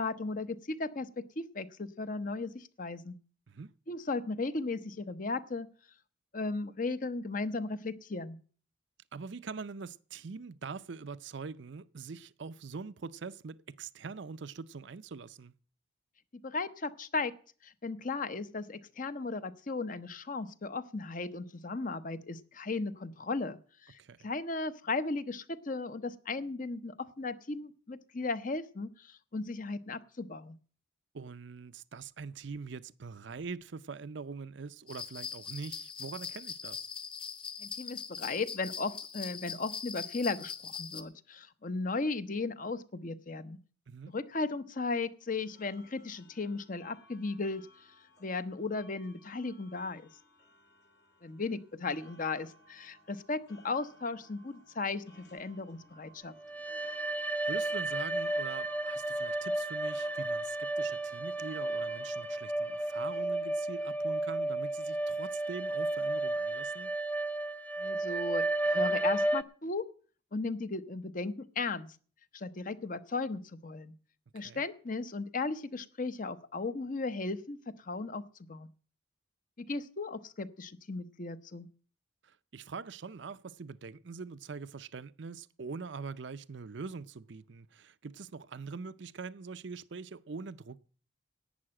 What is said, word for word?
Beratung oder gezielter Perspektivwechsel fördern neue Sichtweisen. Mhm. Teams sollten regelmäßig ihre Werte, ähm, Regeln gemeinsam reflektieren. Aber wie kann man denn das Team dafür überzeugen, sich auf so einen Prozess mit externer Unterstützung einzulassen? Die Bereitschaft steigt, wenn klar ist, dass externe Moderation eine Chance für Offenheit und Zusammenarbeit ist, keine Kontrolle. Okay. Kleine freiwillige Schritte und das Einbinden offener Teammitglieder helfen, Unsicherheiten abzubauen. Und dass ein Team jetzt bereit für Veränderungen ist oder vielleicht auch nicht, woran erkenne ich das? Ein Team ist bereit, wenn, off, äh, wenn offen über Fehler gesprochen wird und neue Ideen ausprobiert werden. Mhm. Rückhaltung zeigt sich, wenn kritische Themen schnell abgewiegelt werden oder wenn Beteiligung da ist, wenn wenig Beteiligung da ist. Respekt und Austausch sind gute Zeichen für Veränderungsbereitschaft. Würdest du denn sagen oder hast du vielleicht Tipps für mich, wie man skeptische Teammitglieder oder Menschen mit schlechten Erfahrungen gezielt abholen kann, damit sie sich trotzdem auf Veränderungen einlassen? Also höre erst mal zu und nimm die Ge- Bedenken ernst, statt direkt überzeugen zu wollen. Okay. Verständnis und ehrliche Gespräche auf Augenhöhe helfen, Vertrauen aufzubauen. Wie gehst du auf skeptische Teammitglieder zu? Ich frage schon nach, was die Bedenken sind und zeige Verständnis, ohne aber gleich eine Lösung zu bieten. Gibt es noch andere Möglichkeiten, solche Gespräche ohne Druck?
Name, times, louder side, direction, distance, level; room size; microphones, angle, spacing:
voice 1, 0.0-3.2 3.9-5.7 6.3-8.4 16.4-17.3 17.6-30.6 37.6-43.6 44.1-47.6 48.2-50.1 51.2-56.3 67.8-69.9 70.3-71.9 72.3-73.9 74.3-78.7 79.6-81.7, left 3 dB, 40° left, 0.8 m, -36 dB
voice 2, 9.1-15.5 24.0-24.3 31.1-36.9 43.9-44.1 57.5-67.0 74.4-74.6 82.2-90.8, right 4 dB, 60° right, 0.6 m, -43 dB
sound 1, 34.9-41.0, left 6 dB, 25° left, 1.2 m, -42 dB
sound 2, 45.3-63.2, right 3 dB, 60° left, 2.6 m, -59 dB
sound 3, 56.4-69.4, right 2 dB, 5° left, 0.5 m, -32 dB
11.5 x 8.7 x 8.6 m
head